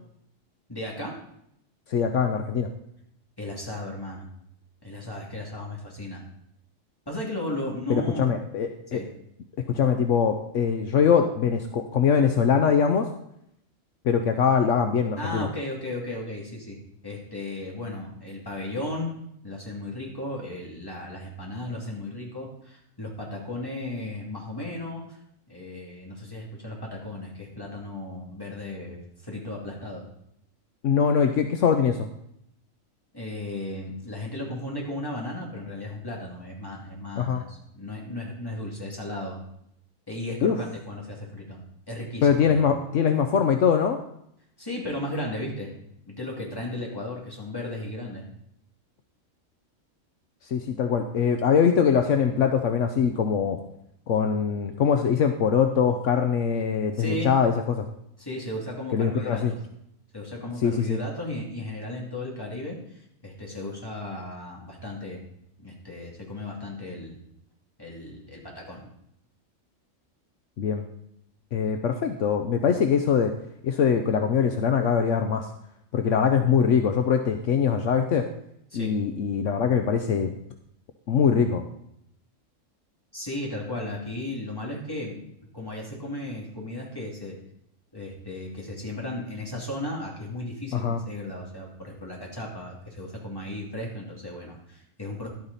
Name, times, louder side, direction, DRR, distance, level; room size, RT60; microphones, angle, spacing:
voice 1, 0.7-1.1 3.4-4.3 4.8-6.2 7.1-8.4 8.9-9.1 15.2-16.8 17.0-19.1 19.4-25.2 25.5-30.1 33.1-39.4 40.1-41.6 41.9-42.7 44.6-45.8 46.0-48.2 56.9-57.3 58.2-59.6 60.1-65.2 65.6-67.2 67.8-68.9 78.7-78.9 83.1-85.2 85.5-87.3 87.9-95.3, left 1 dB, 15° left, -3 dB, 2.6 m, -35 dB
voice 2, 1.9-2.7 7.9-9.0 9.7-13.0 14.0-15.5 30.8-32.1 37.2-37.4 40.4-40.6 42.2-44.0 50.4-53.6 54.1-57.8 58.9-59.5 60.6-61.0 70.6-70.8 71.5-73.3 73.6-75.5 75.9-78.2 78.7-80.3 81.1-81.6 90.7-91.0, left 7 dB, 70° left, 6 dB, 1.0 m, -22 dB
11.5 x 8.9 x 4.1 m, 0.74 s
omnidirectional pair, 1.4 m